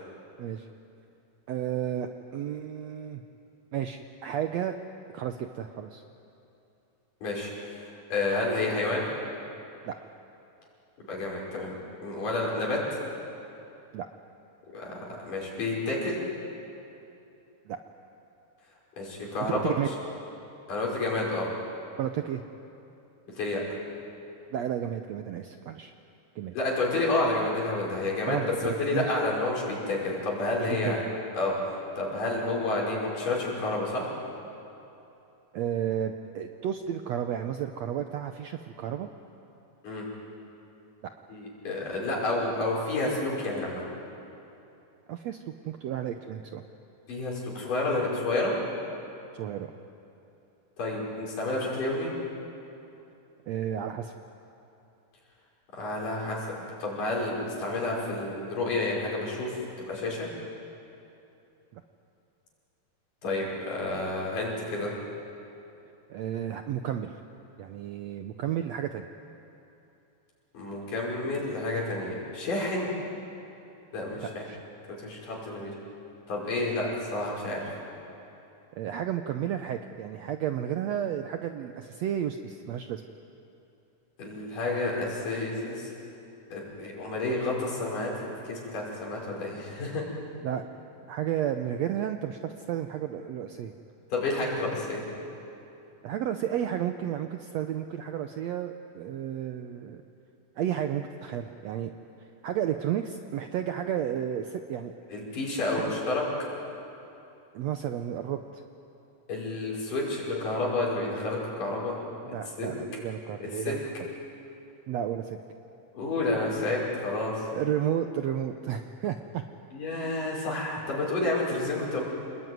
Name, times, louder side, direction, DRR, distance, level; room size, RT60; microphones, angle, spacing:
voice 1, 1.5-3.2 3.7-4.8 5.1-6.0 9.8-10.0 13.9-14.1 17.7-17.8 19.5-19.9 22.0-22.4 24.5-25.9 26.3-26.5 28.3-29.2 30.6-30.9 35.5-39.1 45.1-46.6 49.3-49.7 53.5-54.1 61.7-61.8 66.1-67.2 67.6-69.0 74.2-74.7 78.7-83.0 90.4-90.7 91.1-93.7 96.0-100.0 100.6-101.9 102.2-104.9 105.7-105.9 107.5-108.6 112.2-113.8 114.9-115.4 117.5-119.4, right 10 dB, 75° right, 7 dB, 1.6 m, -32 dB
voice 2, 7.2-7.5 8.1-9.0 11.1-11.7 12.0-12.8 14.7-16.2 19.0-19.6 20.7-21.5 23.4-23.6 26.5-31.0 31.3-31.5 32.0-34.1 39.8-40.0 41.3-43.8 47.1-48.5 50.8-52.1 55.7-56.4 56.8-60.3 63.2-64.9 70.5-72.9 73.9-74.4 75.0-75.7 76.3-77.7 84.2-85.9 86.5-90.0 94.1-95.0 105.1-106.2 109.3-112.0 112.6-112.8 113.4-113.8 115.9-117.4 119.7-122.0, left 2 dB, 70° left, -4 dB, 7.2 m, -30 dB
28.5 x 20.5 x 9.5 m, 2.8 s
omnidirectional pair, 3.9 m